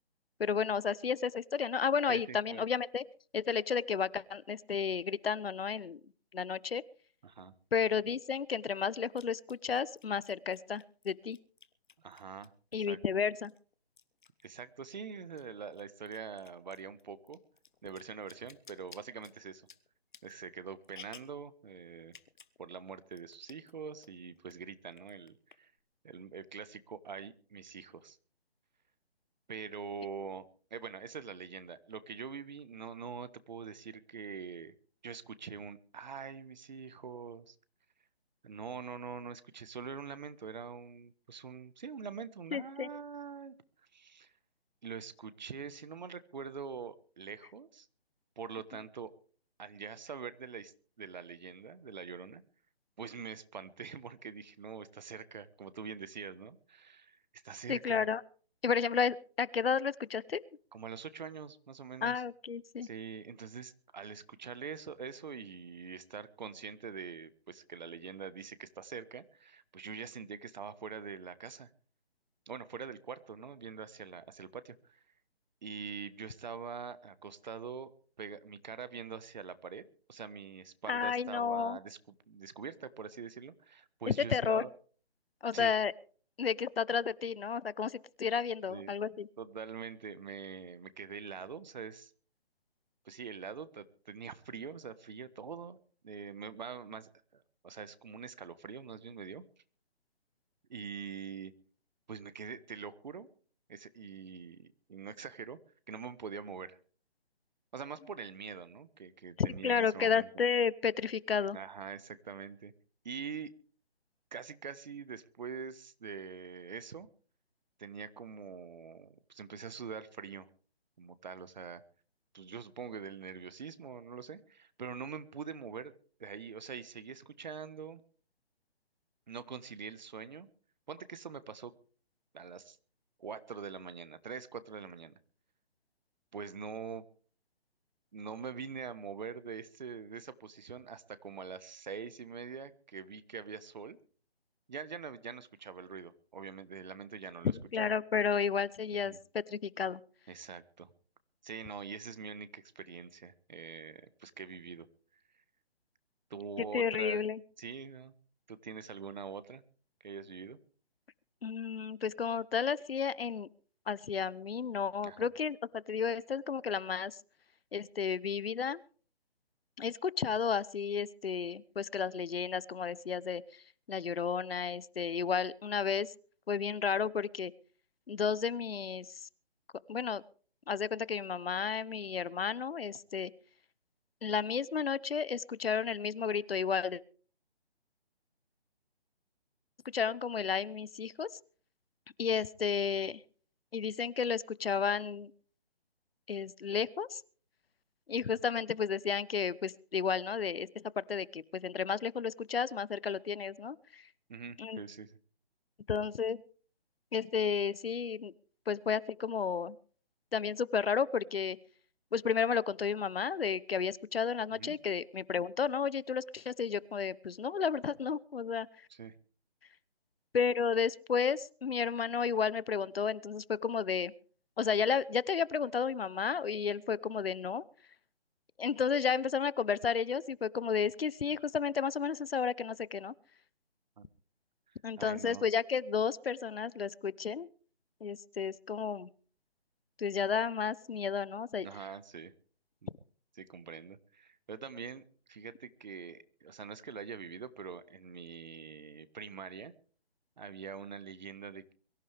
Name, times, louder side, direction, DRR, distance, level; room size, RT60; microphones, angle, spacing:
voice 1, 0.4-3.0 3.3-6.0 6.3-6.8 7.7-11.4 12.7-13.5 42.5-42.9 57.7-58.2 58.6-60.4 62.0-62.9 80.9-81.8 84.3-84.7 85.4-85.9 86.4-89.3 109.4-111.6 147.4-150.0 156.6-157.4 161.4-163.5 163.9-167.2 167.7-168.8 169.8-173.6 173.9-176.1 176.5-177.5 178.1-179.1 179.9-180.2 180.7-183.3 184.2-187.0 189.9-191.3 192.2-193.2 193.7-195.3 196.3-197.2 198.1-204.1 204.6-204.8 205.9-206.4 207.1-208.3 208.7-209.8 210.3-211.6 212.1-218.7 220.3-224.1 224.6-227.6 228.6-233.1 234.8-237.5 238.0-239.1 240.0-241.7, left 6 dB, 65° left, 21 dB, 0.9 m, -32 dB
voice 2, 2.1-2.6 7.2-7.5 12.0-12.5 12.9-13.0 14.4-17.4 17.8-19.7 20.2-22.1 22.6-25.7 26.0-28.2 29.5-34.7 35.0-37.5 38.4-43.5 43.9-44.3 44.8-47.9 48.4-49.1 49.6-52.4 53.0-58.1 60.7-62.2 62.8-71.7 72.5-75.0 75.6-77.9 78.2-84.7 85.5-85.7 88.7-88.9 89.4-92.1 93.0-95.8 96.0-99.4 100.7-101.5 102.1-103.3 103.7-105.6 105.9-106.8 107.7-110.3 111.5-112.7 113.0-113.5 114.3-117.1 117.8-120.5 121.0-121.8 122.3-125.9 126.2-128.0 129.3-130.5 130.9-131.7 132.3-132.8 133.2-135.1 136.3-137.1 138.1-144.0 144.7-147.9 149.1-149.2 150.3-150.9 151.4-154.9 156.3-157.2 157.6-158.1 158.5-159.6 160.0-160.6 165.0-165.3 204.3-205.2 214.5-214.8 218.9-219.1 234.0-234.1 235.0-235.4 241.6-242.3 242.8-242.9 243.4-245.0 245.3-249.7 250.4-251.7, right 6 dB, 45° right, 15 dB, 1.3 m, -44 dB
sound 1, 7.4-7.5 9.1-13.1 13.4-15.0 15.2-21.4 22.0-22.6 22.8-22.9 23.1-23.7 24.0-24.5 24.9-25.8, left 6 dB, 50° left, 1.4 m, -57 dB
23.0 x 14.5 x 3.4 m, 0.42 s
hypercardioid pair, 165°, 32 cm